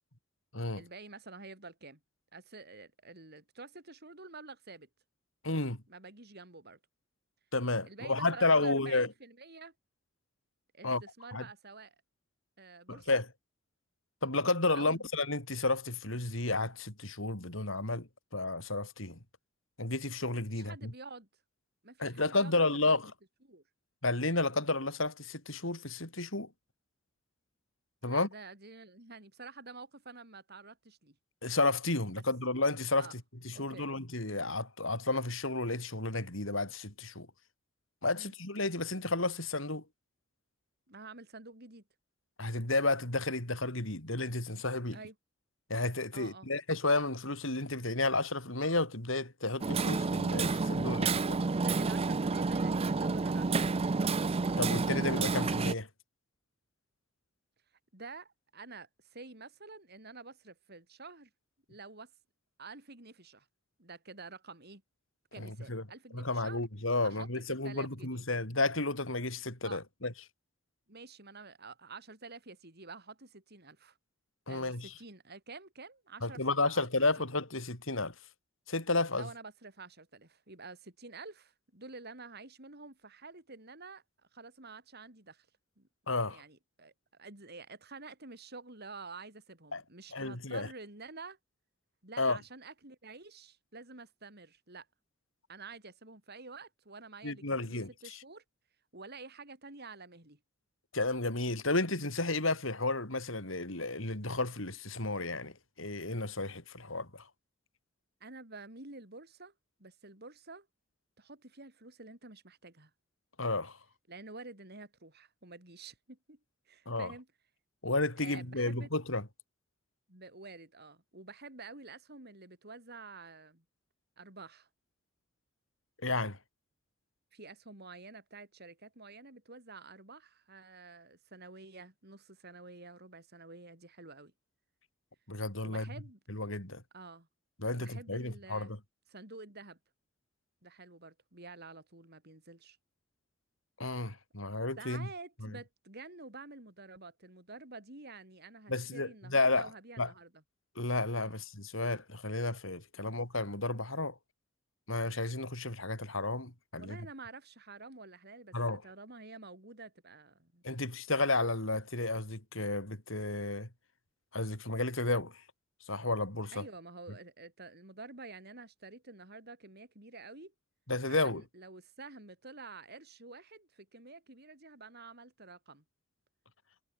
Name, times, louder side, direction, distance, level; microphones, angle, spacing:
voice 1, 0.7-2.0 2.3-4.9 5.9-6.8 7.9-9.7 10.7-11.9 12.6-13.2 14.7-15.1 20.5-21.3 21.8-23.0 23.4-23.6 28.0-31.2 33.0-33.1 33.5-33.9 38.1-38.3 40.9-41.8 44.9-45.1 46.1-46.5 51.6-53.9 57.9-61.3 61.7-62.1 62.6-63.5 63.8-64.8 65.3-66.6 67.0-68.2 69.6-69.8 70.9-74.0 74.5-76.9 77.2-77.3 79.1-84.0 84.3-85.5 85.8-85.9 86.3-91.4 92.0-94.9 95.5-98.4 98.9-100.4 108.2-109.5 109.8-110.7 111.2-112.9 114.1-116.4 116.7-117.3 118.2-118.9 120.1-123.6 124.2-124.7 127.3-134.3 135.6-136.2 136.9-137.3 137.7-138.8 139.1-139.8 140.6-142.8 144.8-150.3 151.2-151.4 153.0-153.2 156.7-160.6 166.5-170.5 171.1-175.8, right 3 dB, 55° right, 6.3 m, -49 dB
voice 2, 5.4-5.8 7.5-9.1 10.8-11.0 11.3-11.5 12.9-13.3 14.2-19.2 19.8-20.9 22.0-23.1 24.0-26.5 28.0-28.3 31.4-37.3 38.0-39.8 42.4-45.0 45.7-51.4 54.6-55.9 65.4-65.8 66.1-70.1 74.5-74.9 76.2-78.1 78.7-79.3 86.1-86.4 89.7-89.8 90.1-90.7 92.2-92.4 97.2-98.2 100.9-107.2 113.4-113.8 116.9-117.1 117.8-119.3 126.0-126.4 135.3-135.9 136.3-136.8 137.6-138.8 143.8-145.1 145.4-145.5 148.7-149.7 150.0-150.1 150.8-154.2 154.9-157.0 158.5-158.8 160.6-163.7 164.3-165.4 165.9-166.7 170.9-171.4, left 2 dB, 70° left, 5.4 m, -32 dB
Hammer, 49.6-55.7, right 4 dB, 30° right, 0.5 m, -30 dB
head